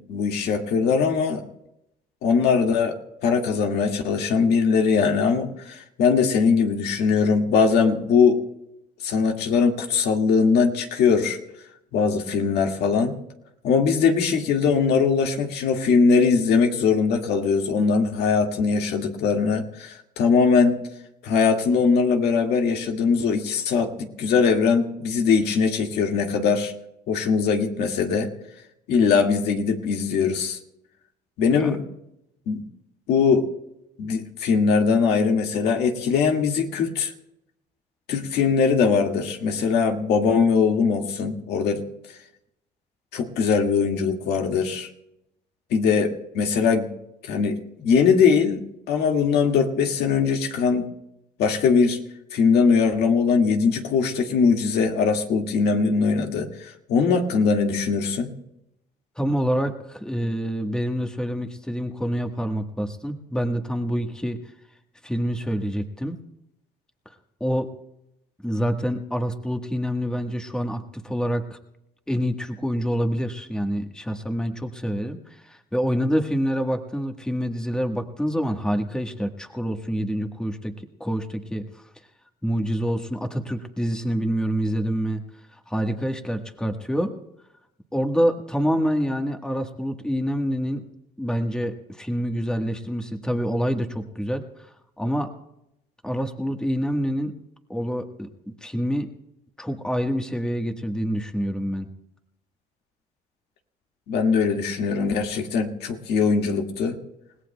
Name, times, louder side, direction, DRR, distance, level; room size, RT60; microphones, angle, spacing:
voice 1, 0.0-1.4 2.2-8.4 9.0-11.4 11.9-13.1 13.6-20.8 21.2-26.7 27.1-28.3 28.9-30.6 31.4-31.8 32.5-32.7 33.1-33.5 34.0-37.1 38.1-41.8 43.1-44.9 45.7-46.9 47.2-50.9 51.4-52.0 52.3-58.3 104.1-107.0, left 5 dB, 75° left, 3 dB, 2.0 m, -21 dB
voice 2, 59.1-64.4 65.0-66.2 67.0-67.7 68.4-71.6 72.1-81.9 82.4-85.2 85.5-87.1 87.9-90.8 91.2-95.3 96.0-97.3 97.7-99.1 99.6-101.9, equal, 5° left, 4 dB, 1.4 m, -27 dB
29.5 x 17.5 x 2.3 m, 0.83 s
cardioid pair, 110°, 17 cm